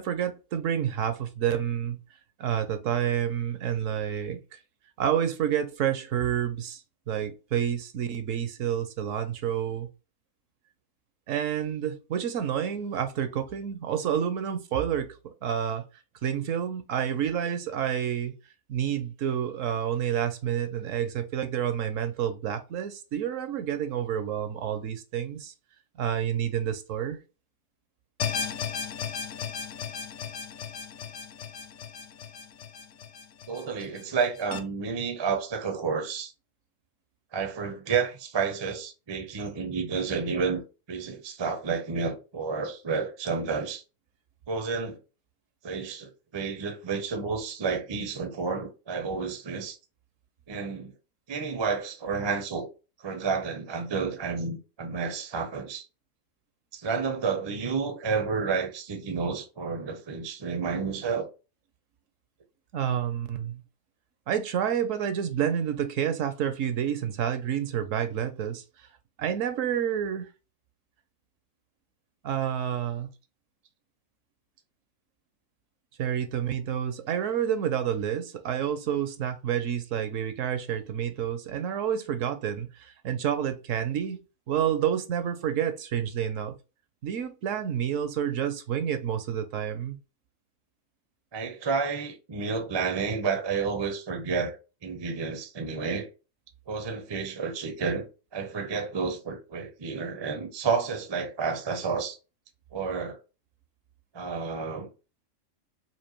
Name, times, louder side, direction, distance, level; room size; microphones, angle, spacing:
voice 1, 0.0-2.0 2.4-4.6 5.0-6.8 7.1-9.9 11.3-15.8 16.2-18.3 18.7-25.5 26.0-27.2 62.7-63.6 64.3-68.6 69.2-70.3 72.2-73.1 76.0-84.2 84.5-86.5 87.0-90.0, right 9 dB, 70° right, 0.9 m, -29 dB
sound 1, 28.2-34.6, left 7 dB, 65° left, 0.9 m, -36 dB
voice 2, 33.5-36.3 37.3-40.6 40.9-43.8 44.5-45.0 45.6-49.8 50.5-50.9 51.3-52.7 53.0-55.9 56.7-61.3 91.3-94.6 94.8-96.1 96.7-98.0 98.3-102.2 102.7-103.2 104.1-104.9, right 5 dB, 35° right, 0.4 m, -30 dB
4.3 x 2.6 x 3.0 m
omnidirectional pair, 1.5 m